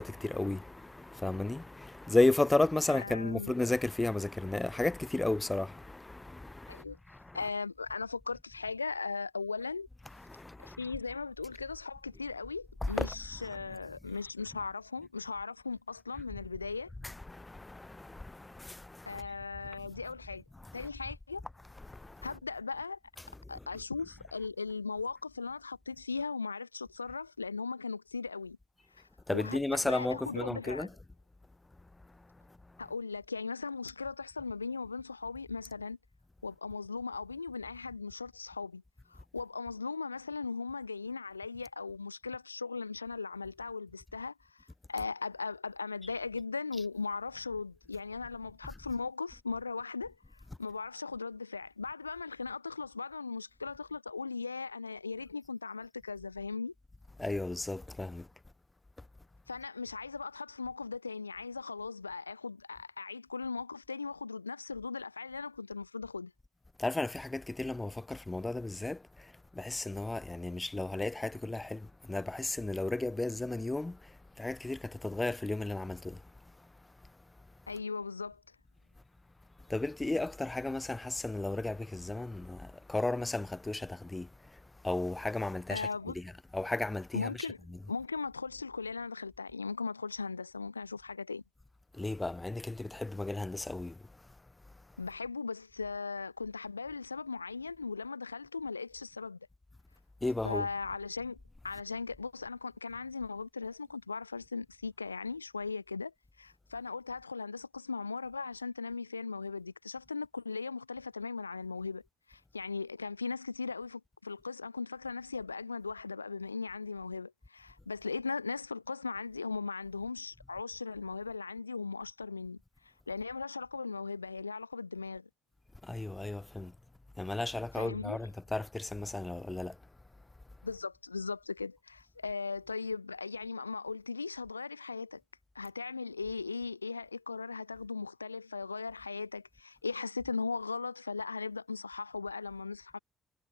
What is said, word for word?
كتير قوي، فاهماني؟ زي فترات مثلا كان المفروض نذاكر فيها ما ذاكرنا، حاجات كتير قوي بصراحة. آم، انا فكرت في حاجه. آه، اولا في زي ما بتقول كده صحاب كتير قوي، مش آه، مش مش هعرفهم مش هعرفهم اصلا من البدايه. آه، دي اول حاجه. تاني حاجه، هبدأ بقى اشوف ال- المواقف اللي انا اتحطيت فيها وما عرفتش اتصرف لان هما كانوا كتير قوي. طب اديني مثلا يعني موقف ممكن اقول منهم لك على كده. هقول لك يعني مثلا مشكله تحصل ما بيني وما بين صحابي مثلا، وابقى مظلومه، او بيني وبين اي حد مش شرط صحابي، وابقى مظلومه مثلا وهم جايين عليا، او مشكله في الشغل مش انا اللي عملتها ولبستها. آه، ابقى ابقى متضايقه جدا ومعرفش ارد. يعني انا لما بتحط في الموقف مره واحده ما بعرفش اخد رد فعل. بعد بقى ما الخناقه تخلص، بعد ما المشكله تخلص، اقول يا انا يا ريتني كنت عملت كذا، فاهمني؟ ايوه بالظبط فاهمك. فانا مش عايزه بقى اتحط في الموقف ده تاني، عايزه خلاص بقى اخد اعيد كل المواقف تاني، واخد رد نفس ردود الافعال اللي انا كنت المفروض اخدها. انت عارف انا في حاجات كتير لما بفكر في الموضوع ده بالذات بحس ان هو يعني مش لو لقيت حياتي كلها حلم، انا بحس ان لو رجع بيا الزمن يوم في حاجات كتير كانت هتتغير في اليوم اللي انا عملته ده. ايوه بالظبط. طب انت ايه اكتر حاجة مثلا حاسة ان لو رجع بيك الزمن آه، قرار مثلا ما خدتوش هتاخديه، او حاجة ما عملتهاش آه بص، هتعمليها، او حاجة عملتيها مش ممكن هتعمليها؟ ممكن ما ادخلش الكليه اللي انا دخلتها، يعني ممكن ما ادخلش هندسه، ممكن اشوف حاجه تاني. ليه بقى مع انك انت بتحب مجال الهندسة قوي؟ بحبه، بس آه، كنت حباه لسبب معين، ولما دخلته ما لقيتش السبب ده. ايه بقى هو؟ فعلشان علشان كده بص، انا كنت كان عندي موهبه الرسم، كنت بعرف ارسم سيكا يعني شويه كده. فانا قلت هدخل هندسه قسم عماره بقى عشان تنمي فيها الموهبه دي. اكتشفت ان الكليه مختلفه تماما عن الموهبه. يعني كان في ناس كتيره قوي في في القسم، انا كنت فاكره نفسي هبقى اجمد واحده بقى بما اني عندي موهبه. بس لقيت نا- ناس في القسم عندي هم ما عندهمش عشر الموهبه اللي عندي، وهم اشطر مني. لان هي ملهاش علاقه بالموهبه، هي ليها علاقه بالدماغ. ايوه ايوه فهمت. يعني ملهاش علاقة قوي فاهمني؟ بحوار انت بتعرف ترسم مثلا لو- ولا لا. بالظبط بالظبط كده. آه طيب، يعني ما ما قلتليش هتغيري في حياتك؟ هتعمل ايه ايه ايه ايه قرار هتاخده مختلف فيغير حياتك؟ ايه حسيت ان هو غلط فلا هنبدأ نصححه بقى لما نصحى؟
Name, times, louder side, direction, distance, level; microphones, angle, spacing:
voice 1, 0.0-7.4 10.3-10.8 12.8-13.1 17.0-19.2 20.6-20.8 21.9-22.3 29.3-30.9 57.2-58.3 66.8-76.2 79.7-84.6 84.8-85.9 86.1-87.3 91.9-94.0 100.2-100.7 125.8-126.7 127.2-129.8, left 2 dB, 15° left, 0.5 m, -34 dB
voice 2, 2.9-3.5 6.7-7.0 7.3-9.9 10.6-16.9 19.1-20.4 20.7-21.4 22.2-23.0 23.5-28.6 29.0-30.9 32.8-36.0 36.4-38.8 39.1-44.3 44.6-50.2 50.6-56.7 59.5-66.3 77.7-78.4 85.7-86.2 87.1-87.6 87.9-91.4 95.0-99.4 100.4-101.4 101.6-112.0 112.3-122.6 123.1-125.3 127.7-128.2 130.6-135.2 135.5-143.0, left 4 dB, 90° left, 0.5 m, -38 dB
figure-of-eight pair, 45°, 0 cm